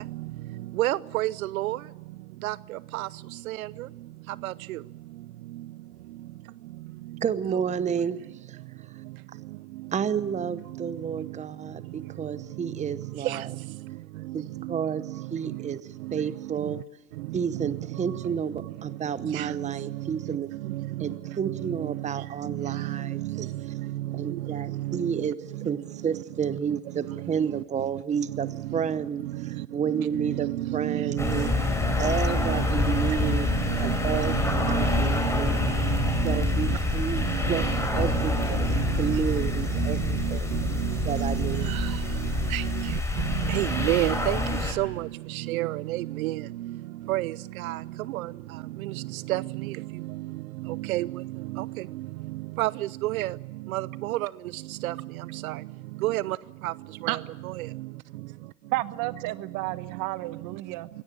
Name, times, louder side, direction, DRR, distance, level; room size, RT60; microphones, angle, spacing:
voice 1, 0.8-1.3 1.6-1.8 2.4-2.5 42.5-42.6 43.5-44.3 44.8-44.9 45.5-45.7 46.2-46.3 47.1-47.2 49.3-49.4 50.9-51.0 52.6-52.7 53.1-53.3 53.7-53.8 54.8-54.9 56.0-56.2, right 17 dB, 80° right, 20 dB, 0.7 m, -25 dB
voice 2, 7.2-8.6 9.9-13.5 14.3-16.8 17.3-20.5 21.0-23.7 24.1-25.4 25.6-31.5 32.0-33.5 33.8-35.6 36.2-40.5 41.0-41.8, right 7 dB, 15° right, 16 dB, 0.9 m, -31 dB
sound 1, 31.2-44.7, left 2 dB, 5° left, 4.4 m, -27 dB
voice 3, 58.7-60.9, right 19 dB, 50° right, 15 dB, 1.3 m, -31 dB
22.5 x 17.5 x 8.7 m, 1.1 s
hypercardioid pair, 105°, 42 cm